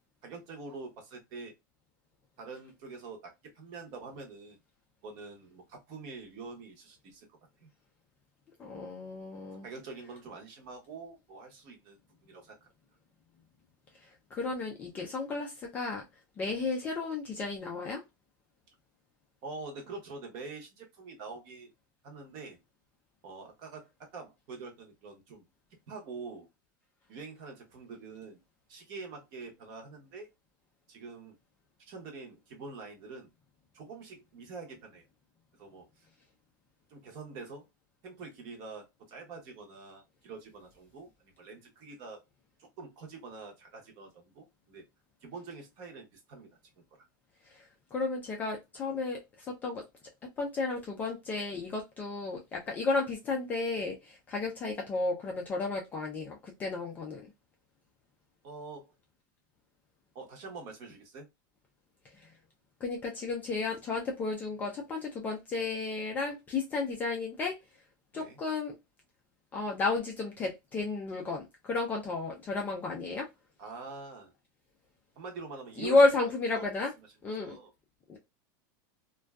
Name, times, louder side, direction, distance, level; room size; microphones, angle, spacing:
voice 1, 0.2-1.5 2.4-4.6 5.0-7.3 7.6-7.7 9.6-12.7 19.4-21.7 22.0-22.6 23.2-25.4 25.9-26.5 27.1-28.4 28.7-30.3 30.9-31.4 31.9-33.3 33.7-35.0 35.6-36.1 36.9-37.7 38.0-42.2 42.6-44.8 45.2-46.6 58.4-58.9 60.1-61.3 68.1-68.4 73.6-74.3 75.2-76.0 76.5-76.7 77.4-77.7, right 4 dB, 35° right, 0.8 m, -45 dB
voice 2, 8.6-9.7 14.3-16.0 16.4-18.0 47.5-49.8 50.4-57.3 62.2-62.3 62.8-67.6 68.1-68.7 69.5-73.3 75.8-76.9 77.2-77.6 78.1-78.2, left 3 dB, 15° left, 0.3 m, -32 dB
2.5 x 2.2 x 2.2 m
supercardioid pair, 170°, 12 cm